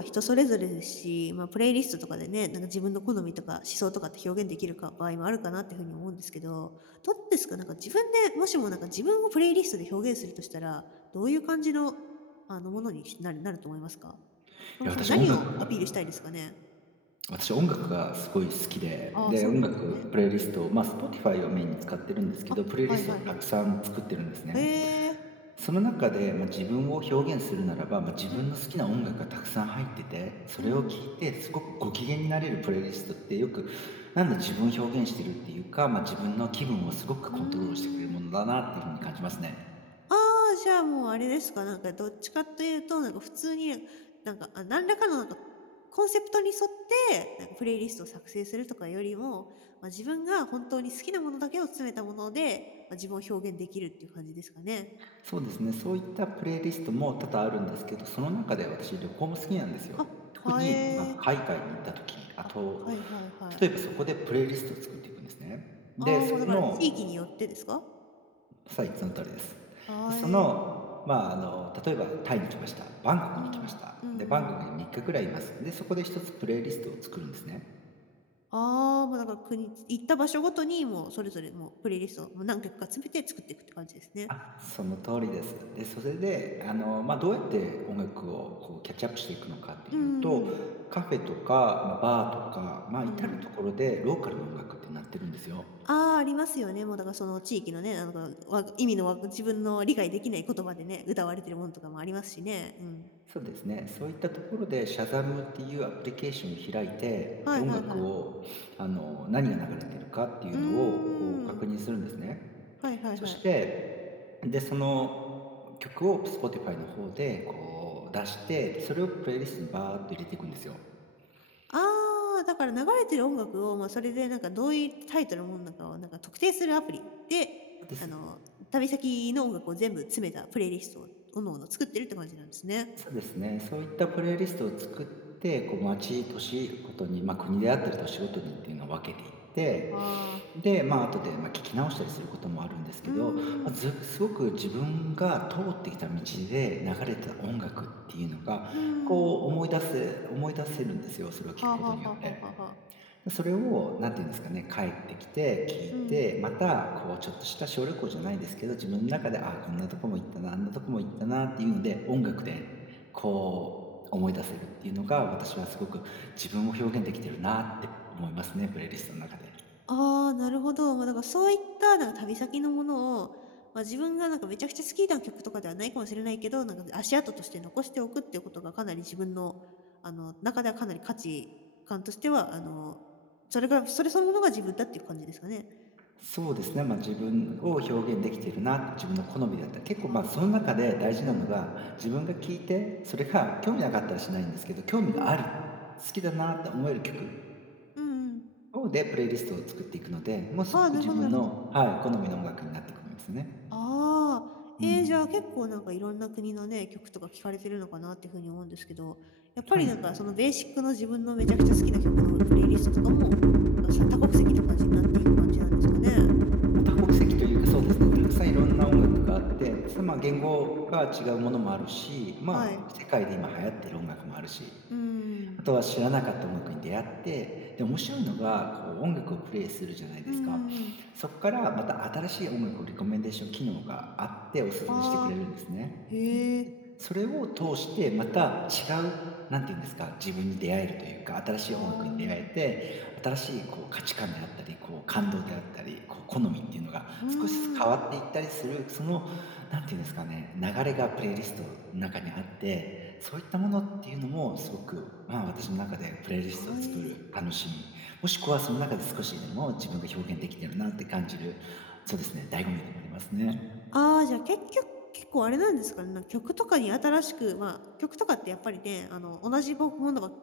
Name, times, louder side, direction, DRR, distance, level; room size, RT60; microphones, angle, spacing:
voice 1, 0.0-6.7 7.0-10.8 11.1-11.9 12.5-14.1 14.8-15.4 15.7-16.5 19.1-20.1 20.3-20.5 22.9-23.4 24.5-25.2 28.3-28.5 30.6-31.0 37.3-38.2 40.1-44.0 44.3-45.3 45.9-49.4 49.8-52.6 52.9-54.9 60.4-61.1 62.8-63.6 66.0-67.8 69.9-70.5 73.4-74.6 78.5-83.2 83.8-83.9 84.1-84.3 89.9-90.6 93.0-93.5 95.9-103.1 107.5-108.1 110.5-111.6 112.8-113.4 121.7-126.1 126.4-127.5 128.0-128.4 128.7-131.1 131.3-131.7 131.9-132.9 139.9-140.4 143.0-143.8 148.7-149.3 151.6-152.8 155.9-156.2 169.9-173.3 173.7-179.5 180.0-181.4 181.9-182.9 183.5-185.6 190.1-190.6 191.2-191.6 195.1-195.3 198.0-198.4 200.7-201.5 203.7-204.4 204.8-206.9 207.1-209.1 209.7-213.3 213.8-216.3 222.5-222.8 224.9-225.6 230.3-231.0 234.9-235.3 236.1-236.7 241.7-242.5 247.2-247.9 256.5-257.2 263.9-264.8 265.1-270.3, left 5 dB, 70° left, 17 dB, 0.6 m, -30 dB
voice 2, 14.5-15.4 17.3-25.1 25.6-33.0 33.3-39.6 55.0-60.0 60.5-63.2 63.6-64.8 65.2-65.6 66.0-66.8 68.7-70.6 71.1-77.7 84.3-90.6 90.9-95.6 103.3-107.3 107.5-112.4 113.2-113.7 114.4-115.1 115.6-120.8 127.9-128.1 133.0-135.1 135.4-152.4 153.0-154.9 155.3-163.7 164.1-167.6 168.1-169.6 186.2-195.5 196.0-197.3 198.7-199.6 199.9-203.5 204.8-205.0 209.8-209.9 216.8-222.6 223.1-224.7 225.3-235.9 236.3-236.4 237.0-239.1 239.5-263.6, right 1 dB, 30° right, 5 dB, 2.0 m, -31 dB
sound 1, 211.4-221.5, right 2 dB, 60° right, 1.0 m, -22 dB
29.5 x 18.5 x 8.5 m, 2.4 s
head